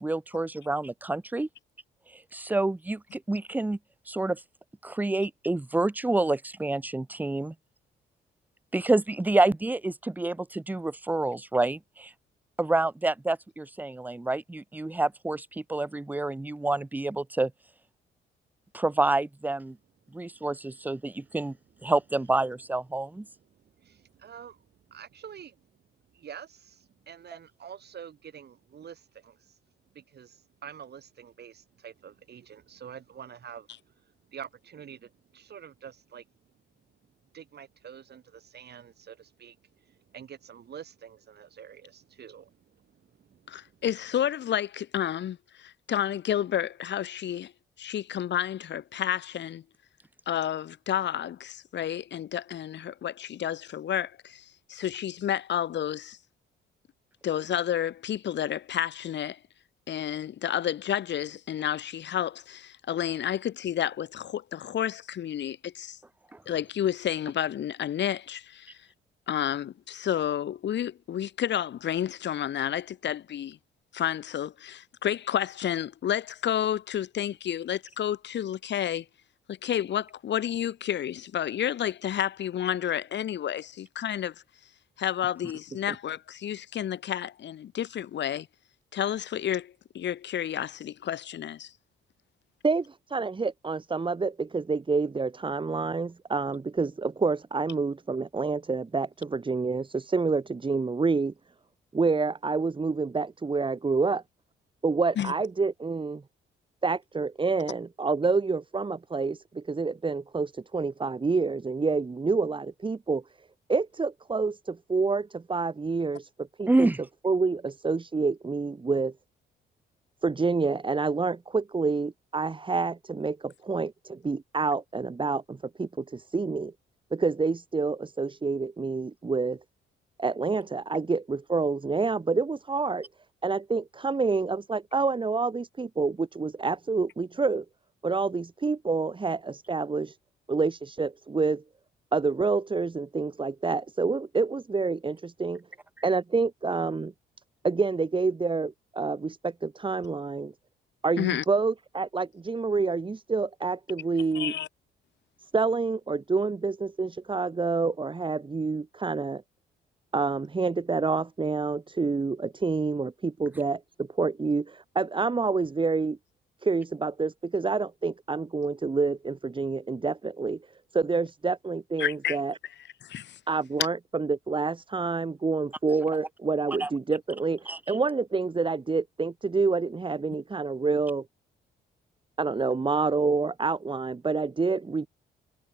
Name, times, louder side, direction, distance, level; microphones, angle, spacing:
voice 1, 0.0-1.5 2.3-3.8 4.1-4.4 4.8-7.5 8.7-12.1 12.6-17.5 18.7-19.8 20.1-21.5 21.8-23.2 116.7-117.0 176.8-176.9 177.7-177.8, right 2 dB, 10° right, 0.7 m, -28 dB
voice 2, 23.3-25.7 26.1-29.6 29.9-33.9 34.3-36.3 37.3-43.8, right 8 dB, 55° right, 5.0 m, -47 dB
voice 3, 43.5-47.5 47.8-49.6 50.3-56.2 57.2-59.4 59.9-66.0 66.4-68.7 69.3-73.6 73.9-79.0 79.5-84.3 85.0-88.5 88.9-91.7 105.2-105.3 151.2-151.4 154.3-154.7 172.0-172.4 173.0-173.4, left 10 dB, 65° left, 1.8 m, -30 dB
voice 4, 92.6-101.3 101.9-104.2 104.8-106.2 106.8-113.2 113.7-116.9 117.2-119.1 120.2-126.7 127.1-129.6 130.2-133.1 133.4-137.6 138.0-140.2 140.5-141.6 142.1-145.6 146.0-147.1 147.6-150.5 151.0-154.5 155.5-159.4 160.1-166.2 166.6-170.6 170.9-172.5 173.5-181.2 182.4-185.1, right 4 dB, 25° right, 1.6 m, -28 dB
cardioid pair, 90°, 20 cm